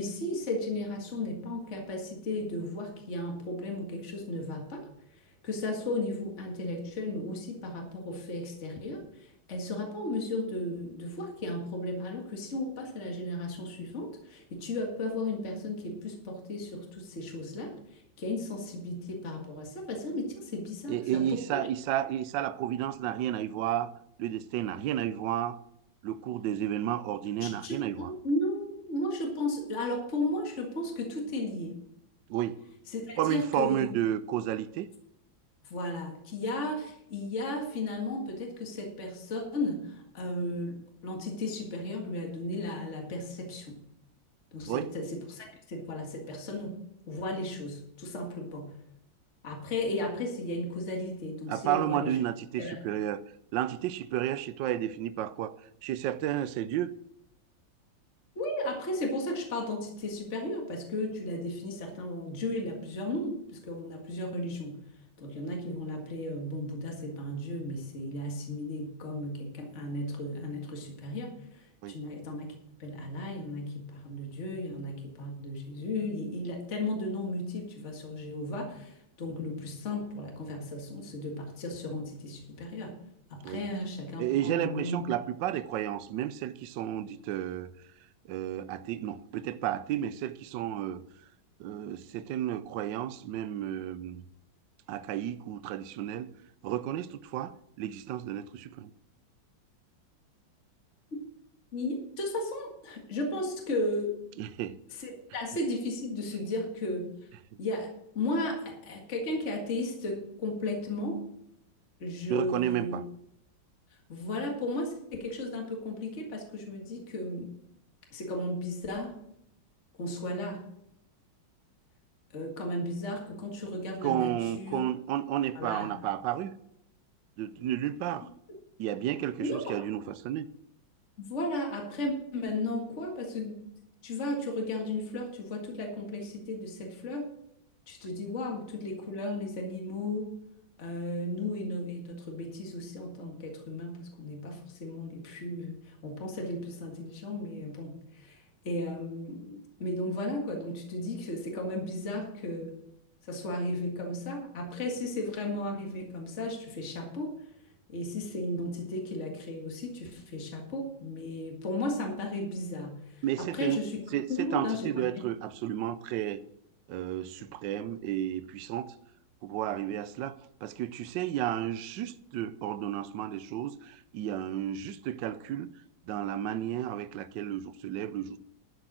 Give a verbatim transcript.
Si cette génération n'est pas en capacité de voir qu'il y a un problème ou quelque chose ne va pas, que ça soit au niveau intellectuel mais aussi par rapport aux faits extérieurs, elle ne sera pas en mesure de, de voir qu'il y a un problème. Alors que si on passe à la génération suivante, et tu peux avoir une personne qui est plus portée sur toutes ces choses-là, qui a une sensibilité par rapport à ça, va se dire, mais tiens, c'est bizarre. Et, et, et, ça, et, ça, et ça, la providence n'a rien à y voir, le destin n'a rien à y voir, le cours des événements ordinaires n'a rien à y voir. Non, moi je pense, alors pour moi, je pense que tout est lié. Oui, comme une forme que, de causalité. Voilà, qu'il y a, il y a finalement peut-être que cette personne, euh, l'entité supérieure lui a donné la, la perception. Donc oui. C'est pour ça que cette, voilà, cette personne voit les choses, tout simplement. Après, et après, il y a une causalité. Parle-moi d'une entité euh, supérieure. L'entité supérieure chez toi est définie par quoi? Chez certains, c'est Dieu. Oui, après, c'est pour ça que je parle d'entité supérieure, parce que tu l'as défini, certains, Dieu, il a plusieurs noms, parce qu'on a plusieurs religions. Donc, il y en a qui vont l'appeler, euh, bon, Bouddha, c'est pas un Dieu, mais il est assimilé comme quelqu'un, un être, un être supérieur. Oui. Il y en a qui l'appellent Allah, il y en a qui parlent de Dieu, il y en a qui parlent de Jésus. Il, il a tellement de noms multiples, tu vas sur Jéhovah. Donc, le plus simple pour la conversation, c'est de partir sur entité supérieure. Après, oui. chacun... Et, et j'ai l'impression que la plupart des croyances, même celles qui sont dites euh, euh, athées, non, peut-être pas athées, mais celles qui sont euh, euh, certaines croyances, même euh, archaïques ou traditionnelles, reconnaissent toutefois l'existence d'un être suprême. De toute façon, je pense que c'est assez difficile de se dire que il y a, moi, quelqu'un qui est athéiste complètement, je ne reconnais même pas. Voilà, pour moi, c'est quelque chose d'un peu compliqué parce que je me dis que c'est quand même bizarre qu'on soit là. Euh, quand même bizarre que quand tu regardes la nature... Qu'on, on n'est voilà. pas, on n'a pas apparu de, de nulle part. Il y a bien quelque chose non. qui a dû nous façonner. Voilà, après, maintenant quoi? Parce que tu vas, tu regardes une fleur, tu vois toute la complexité de cette fleur, tu te dis, waouh, toutes les couleurs, les animaux, euh, nous et, nos, et notre bêtise aussi en tant qu'être humain, parce qu'on n'est pas forcément les plus, on pense être les plus intelligents, mais bon. Et, euh, mais donc voilà, quoi, donc tu te dis que c'est quand même bizarre que ça soit arrivé comme ça. Après, si c'est vraiment arrivé comme ça, je te fais chapeau. Et si c'est une entité qui l'a créé aussi, tu fais chapeau. Mais pour moi, ça me paraît bizarre. Mais Après, je suis cette, cette entité doit être absolument très euh, suprême et puissante pour pouvoir arriver à cela. Parce que tu sais, il y a un juste ordonnancement des choses, il y a un juste calcul dans la manière avec laquelle le jour se lève, le jour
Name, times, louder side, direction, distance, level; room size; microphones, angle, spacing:
voice 1, 0.0-21.4 27.4-31.7 32.9-33.9 35.6-43.8 44.5-46.8 47.1-48.7 49.4-52.2 52.6-52.8 58.4-64.8 65.2-72.5 72.8-82.9 83.3-85.0 101.7-104.2 104.9-107.1 107.6-111.2 112.0-113.0 114.1-117.5 118.1-119.1 120.0-120.6 122.3-124.8 125.6-125.9 129.4-129.8 131.2-133.7 134.0-137.3 137.9-140.3 140.8-152.7 153.3-157.4 157.9-164.0 164.3-165.2, left 1 dB, 35° left, 2.1 m, -35 dB
voice 2, 20.9-23.9 24.2-25.6 26.0-28.1 32.3-32.6 33.2-34.9 44.7-44.9 51.5-53.2 53.5-55.6 55.8-56.9 71.8-71.9 83.4-83.6 84.2-87.7 88.3-91.0 91.6-94.2 94.9-96.3 96.6-98.9 104.4-104.8 112.3-113.0 124.0-126.6 127.4-128.3 128.8-130.5 163.2-163.8 164.1-166.4 166.9-168.9 169.4-175.7 176.1-178.4, right 11 dB, 75° right, 1.1 m, -32 dB
12.0 x 7.7 x 6.1 m
omnidirectional pair, 2.3 m